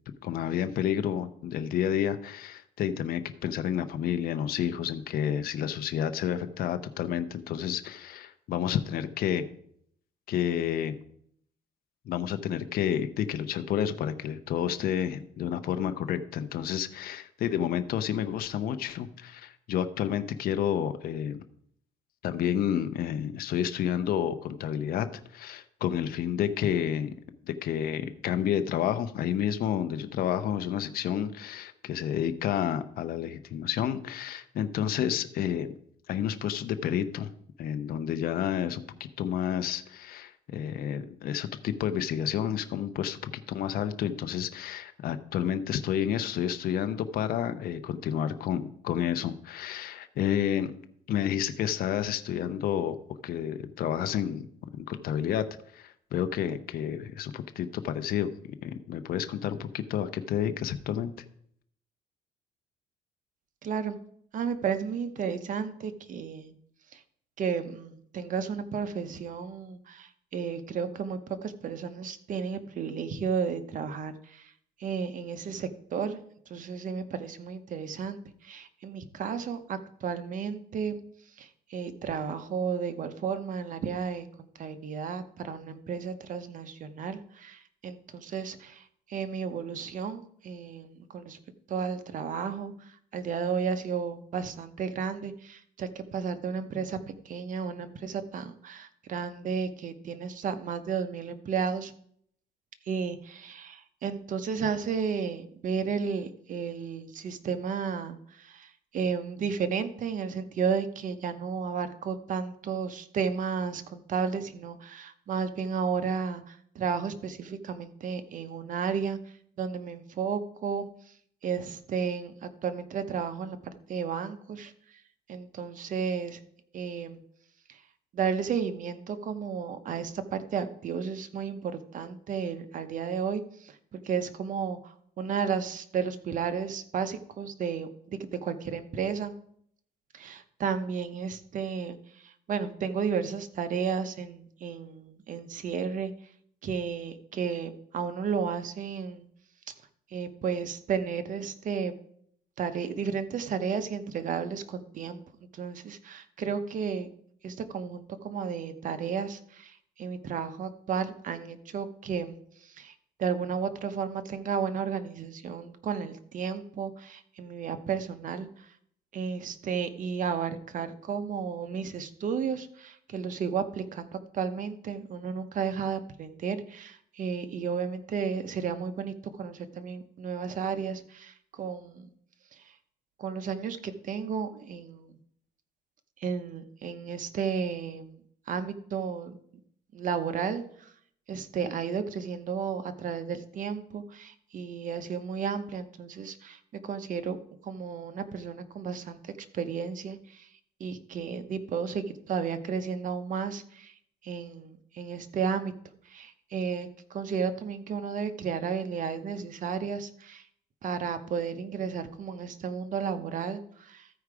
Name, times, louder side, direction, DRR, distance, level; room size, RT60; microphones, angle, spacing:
voice 1, 0.2-9.5 10.3-10.9 12.1-21.4 22.2-25.1 25.3-27.1 27.5-35.7 36.1-37.3 37.6-50.7 51.1-53.0 53.2-54.5 54.7-55.4 55.7-58.3 58.6-61.2, left 9 dB, 60° left, 9 dB, 0.7 m, -30 dB
voice 2, 63.6-64.0 64.3-66.5 66.9-67.0 67.4-74.5 74.8-76.2 76.5-81.0 81.4-84.3 84.5-91.4 91.7-101.9 102.9-119.2 119.6-121.1 121.4-123.6 123.9-125.0 125.3-126.4 126.7-127.2 127.7-127.8 128.1-139.3 140.1-146.1 146.6-149.3 150.1-151.9 152.6-155.2 155.5-157.1 157.4-168.7 169.1-182.1 182.5-182.7 183.2-185.2 186.2-189.3 189.9-190.9 191.3-197.4 197.6-200.5 200.8-203.9 204.2-205.7 206.0-210.5 210.8-214.1, right 6 dB, 50° right, 10 dB, 0.9 m, -33 dB
14.0 x 4.7 x 4.8 m, 0.65 s
cardioid pair, 110°, 17 cm